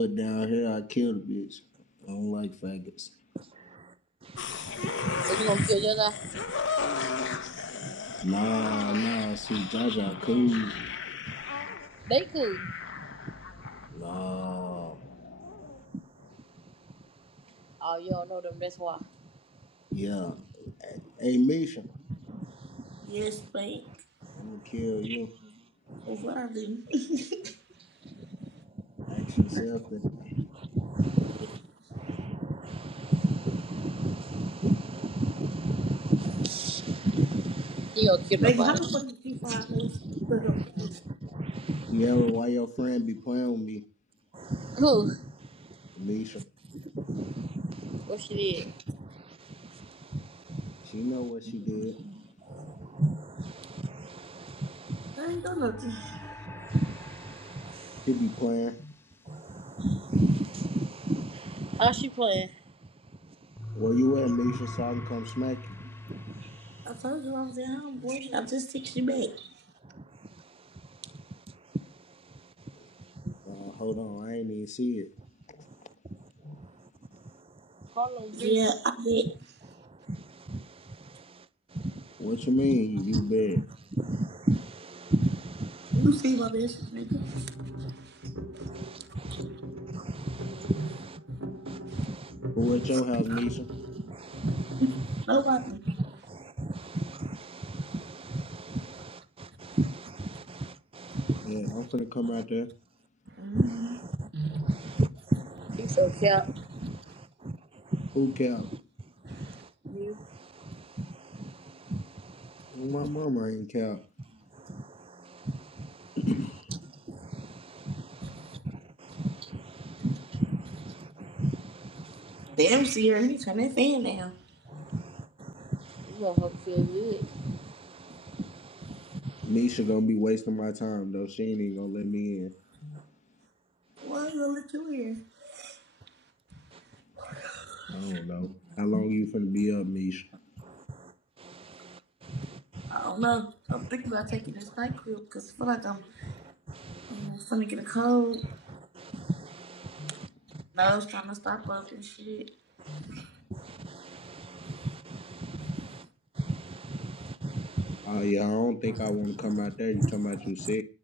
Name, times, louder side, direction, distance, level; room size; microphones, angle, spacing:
voice 1, 0.0-1.6 2.0-3.1 8.2-10.7 13.9-15.0 19.9-21.8 24.4-25.3 29.1-29.2 29.6-29.8 41.3-41.4 41.9-43.8 46.0-46.4 50.9-51.9 52.6-52.7 58.0-58.9 63.7-65.6 68.0-68.1 72.8-72.9 73.5-75.1 75.5-75.6 76.4-76.6 82.2-83.6 92.6-93.5 101.4-102.7 108.1-108.7 112.7-114.0 116.2-116.6 122.0-122.1 124.7-124.8 129.4-132.5 132.8-133.0 137.9-138.5 138.8-140.2 147.2-147.4 150.0-150.1 152.9-153.0 155.6-155.7 158.1-160.8, left 1 dB, 35° left, 1.2 m, -29 dB
sound 1, 4.4-15.9 16.2-16.3, left 5 dB, 65° left, 1.1 m, -35 dB
voice 2, 4.8-6.1 7.8-7.9 10.1-10.2 12.1-12.7 17.8-19.0 19.9-20.0 22.3-22.4 24.8-24.9 29.1-29.6 30.0-30.5 30.7-31.6 31.9-39.0 39.5-40.9 41.3-42.3 44.4-45.2 46.9-49.0 50.1-50.2 50.5-50.6 51.7-52.1 53.0-55.4 56.7-58.3 59.3-62.5 64.5-64.6 66.1-66.2 78.0-78.7 80.5-80.6 81.7-81.8 82.7-82.8 83.1-83.7 84.0-86.2 87.1-87.4 89.2-89.3 89.9-91.1 91.9-92.2 92.6-93.0 94.1-95.2 95.9-96.1 96.6-99.2 99.6-101.7 102.3-102.4 103.5-104.3 104.6-107.0 107.4-107.5 108.6-108.7 109.9-110.2 111.0-111.1 111.9-112.0 116.2-116.3 116.7-116.8 117.3-117.5 117.9-118.0 119.2-120.9 121.2-121.6 124.9-125.0 126.0-127.7 128.4-128.5 138.4-138.5 142.3-142.5 144.3-144.4 149.1-149.8 150.2-150.3 154.4-155.9 156.4-158.3 158.8-159.5 159.9-160.7, right 2 dB, 30° right, 0.7 m, -31 dB
voice 3, 23.0-23.8 26.1-27.5 38.4-39.9 40.3-40.5 48.6-48.7 52.5-52.7 55.2-56.2 66.8-69.5 78.3-79.3 86.0-87.2 87.8-88.3 88.5-88.7 90.8-90.9 91.9-92.0 93.3-93.4 95.3-95.8 103.4-103.9 104.3-104.5 107.0-107.1 109.3-109.6 118.2-118.6 122.6-124.3 128.9-129.0 134.0-135.8 137.2-138.2 142.9-146.3 147.1-148.4 150.7-152.4 153.0-153.3, right 2 dB, 55° right, 2.6 m, -30 dB
sound 2, 55.3-59.0 63.6-67.7, left 1 dB, 10° left, 1.5 m, -43 dB
sound 3, 87.0-95.1, right 1 dB, 90° right, 3.9 m, -39 dB
20.0 x 9.2 x 5.2 m
head